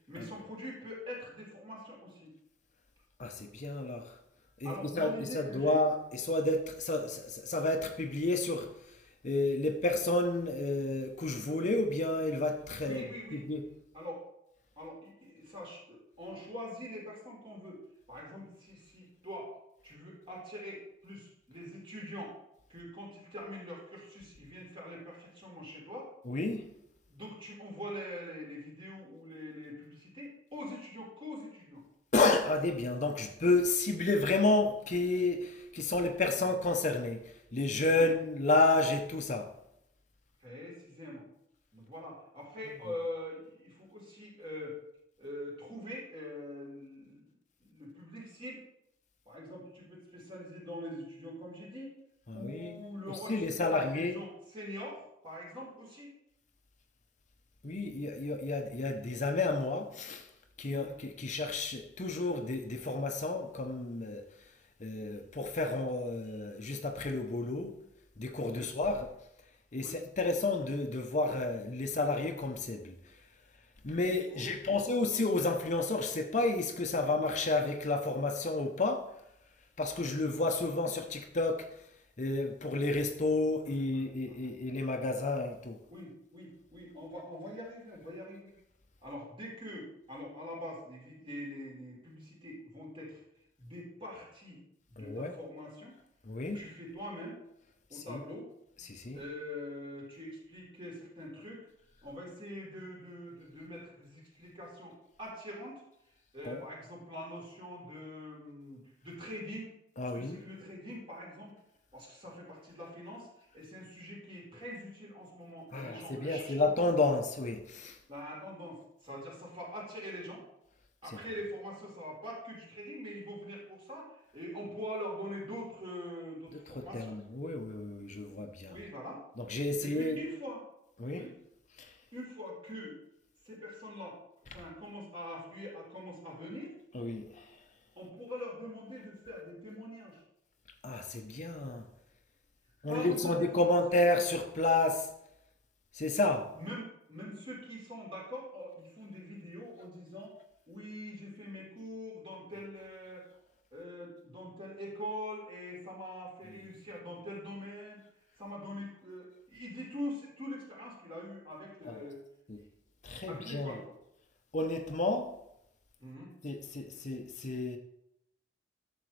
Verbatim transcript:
Mais son produit peut être des formations aussi. Ah, c'est bien alors. Et, alors, et ça, et ça doit, et ça, d'être, ça, ça, ça va être publié sur euh, les personnes euh, que je voulais ou bien il va être Oui, euh, oui, oui. publié. Alors, alors il- il- ça, on choisit les personnes qu'on veut. Par exemple, si, si toi, tu veux attirer plus les étudiants que quand ils terminent leur cursus, ils viennent faire les perfectionnements chez toi, Oui. donc tu envoies les, les- les vidéos ou les, les publicités aux étudiants, qu'aux étudiants. Ah, c'est bien. Donc je peux cibler vraiment qui, qui sont les personnes concernées, les jeunes, l'âge et tout ça. Précisément. Donc voilà. Après, euh, il faut aussi euh, euh, trouver euh, le public cible. Par exemple, tu peux te spécialiser dans les étudiants, comme j'ai dit, Ah oui. ou le Aussi les registre des salariés. gens seniors, par exemple, aussi. Oui, il y a, il y a- il y a- il y a des amis à moi qui, qui, qui cherchent toujours des, des formations comme euh, euh, pour faire euh, juste après le boulot, des cours de Oui, soir. Et oui, c'est intéressant de, de voir euh, les salariés comme cible. Mais j'ai oui. pensé aussi aux influenceurs. Je sais pas est-ce que ça va marcher avec la formation ou pas, parce que je le vois souvent sur TikTok euh, pour les restos et, et- et- et les magasins et tout. Oui, oui, oui, on va, on va y arriver, on va y arriver. Alors, dès que, alors à la base, les, vid- les- les- les publicités vont être des parties de ta Ouais, formation que tu oui, fais toi-même au si, tableau, si, si. euh, tu expliques certains trucs. On va essayer de, de- de- de mettre des explications attirantes. Euh, Bon, par exemple, la notion de, de trading. ah Ce que c'est oui, que le trading, par exemple, parce que ça fait partie de la finance et c'est un sujet qui est très utile en ce moment et les ah, gens c'est bien, c'est recherchent la beaucoup. tendance, oui. La tendance, ça veut dire que ça va attirer les gens. C'est Après, les formations, ça va pas être que du trading, mais ils vont venir pour ça et on pourra leur donner d'autres euh, d'autres d'autres formations. termes. Oui, oui, oui, oui, je vois bien. Oui, voilà. Donc j'ai Et puis, une essayé, fois, oui, oui, une fois que ces personnes-là enfin, commencent à affluer, à, commencent à venir, oui. on pourra leur demander de faire des témoignages. Ah, c'est bien. En Pas laissant des automatiquement. commentaires sur place, c'est ça. Même, même ceux qui sont d'accord, oh, ils font des vidéos en disant oui, j'ai fait mes cours dans telle, euh, euh, dans telle école et ça m'a fait réussir dans tel domaine. Ça m'a donné. Euh, il dit tout, toute l'expérience qu'il a eue avec, Ah, euh, c'est très avec l'école, bien. quoi. Honnêtement, Mhm. c'est, c'est, c'est, c'est-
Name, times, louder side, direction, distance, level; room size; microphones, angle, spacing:
voice 1, 0.1-2.3 4.6-5.8 12.8-13.5 13.9-14.2 14.8-19.5 19.8-22.3 22.7-26.1 27.1-31.8 36.3-36.6 38.0-38.1 40.4-41.2 41.7-44.8 45.2-47.3 47.6-48.6 49.3-51.9 52.3-56.1 60.7-60.9 68.5-68.7 69.8-70.0 74.3-74.8 83.9-84.3 84.9-85.0 85.9-88.5 89.0-93.2 93.6-94.6 94.9-95.9 96.4-97.4 97.9-98.5 99.1-101.6 102.0-105.8 106.3-109.7 110.1-111.6 111.9-116.9 118.1-120.4 121.0-127.2 128.2-129.2 129.8-130.6 131.1-131.3 132.1-133.0 133.4-134.2 134.4-136.7 138.0-140.2 142.9-144.0 146.5-150.3 150.7-153.3 153.7-158.0 158.4-162.2 163.3-163.9 166.0-166.3, left 1 dB, 30° right, 3.7 m, -44 dB
voice 2, 3.2-4.1 4.6-8.7 9.2-13.1 13.3-13.6 26.2-26.7 32.1-37.2 37.5-39.5 42.6-42.9 52.3-52.7 53.1-54.2 57.6-60.3 60.6-64.2 64.8-67.7 68.2-69.1 69.7-73.0 73.8-79.1 79.8-81.7 82.2-85.8 95.0-95.3 96.3-96.6 97.9-98.2 98.8-99.2 106.4-106.6 110.0-110.4 115.7-118.0 121.0-121.4 126.5-128.8 129.4-130.3 131.0-131.3 131.8-131.9 136.9-137.4 140.8-141.9 142.8-145.1 145.9-146.5 156.4-156.7 161.8-162.1 162.5-162.6 163.0-163.8 164.5-165.3 166.4-167.8, left 2 dB, 45° left, 0.8 m, -31 dB
12.0 x 7.1 x 3.3 m
head